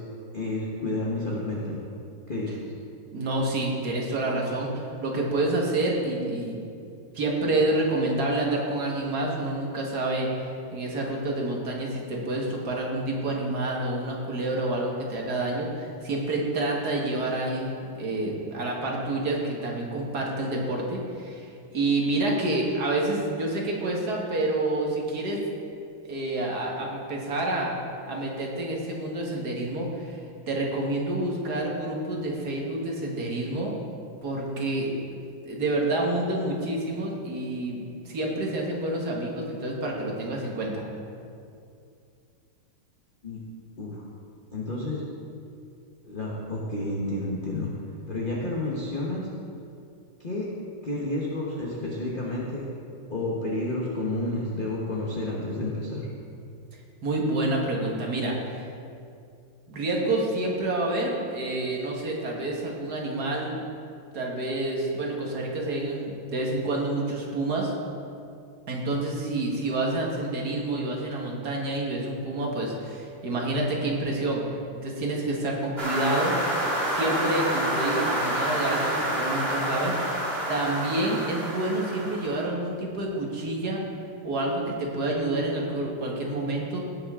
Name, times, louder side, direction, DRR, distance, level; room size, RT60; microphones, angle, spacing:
voice 1, 0.3-1.8 2.3-2.7 43.2-43.4 43.8-44.1 44.5-45.0 46.0-47.7 48.1-49.3 50.2-50.5 50.8-52.7 53.1-56.1, left 2 dB, 30° left, -4 dB, 1.0 m, -30 dB
voice 2, 3.1-6.6 7.1-10.3 10.7-25.4 26.1-27.8 28.1-30.2 30.5-33.8 34.2-34.9 35.5-40.8 57.0-58.6 59.7-63.6 64.1-67.7 68.7-74.4 74.7-80.2 80.5-83.8 84.2-86.9, right 2 dB, 50° right, -2 dB, 1.9 m, -28 dB
sound 1, 75.8-82.5, right 1 dB, 30° right, 2.1 m, -28 dB
17.5 x 7.1 x 3.7 m, 2.5 s
omnidirectional pair, 2.4 m